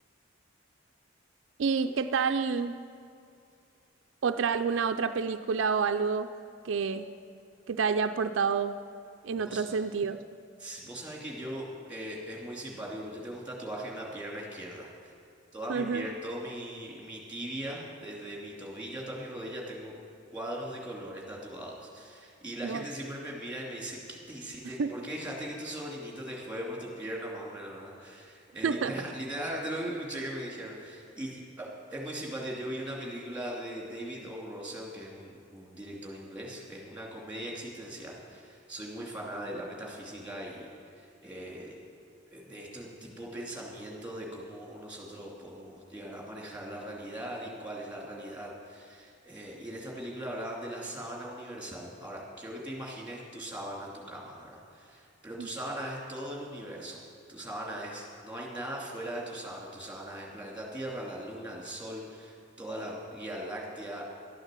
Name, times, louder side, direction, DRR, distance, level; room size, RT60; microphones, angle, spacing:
voice 1, 1.6-2.7 4.2-6.3 6.6-7.1 7.7-8.8 9.2-10.2 15.7-16.1 22.6-22.8 24.8-24.9 28.6-28.9 55.4-55.5, right 5 dB, 75° right, 8 dB, 0.4 m, -28 dB
voice 2, 9.4-9.8 10.6-15.1 15.5-19.9 20.3-41.8 42.3-57.0 57.3-64.1, right 1 dB, 5° right, -2 dB, 2.6 m, -39 dB
12.0 x 9.0 x 7.5 m, 2.5 s
head